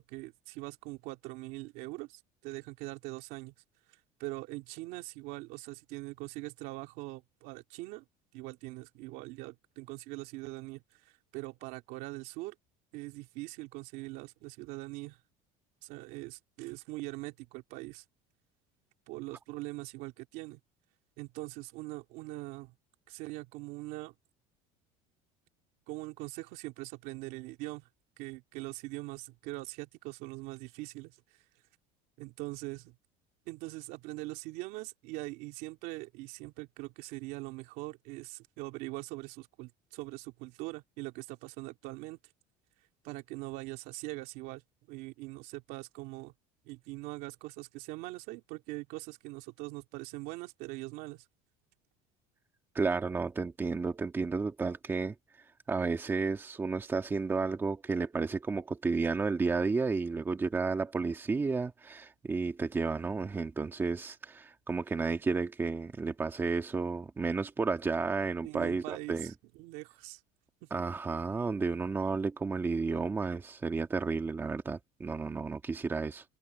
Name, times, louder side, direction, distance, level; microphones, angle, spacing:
voice 1, 0.0-3.5 3.9-8.0 8.3-12.5 12.9-15.2 15.8-18.0 19.1-20.6 21.2-22.7 23.1-24.1 25.9-27.9 28.2-31.4 32.2-33.0 33.5-42.2 43.0-44.6 44.9-46.3 46.6-51.3 68.4-70.2 70.6-70.7, right 21 dB, 65° right, 2.9 m, -42 dB
voice 2, 52.7-55.1 55.7-69.3 70.7-76.2, right 4 dB, 15° right, 1.6 m, -32 dB
cardioid pair, 160°, 16 cm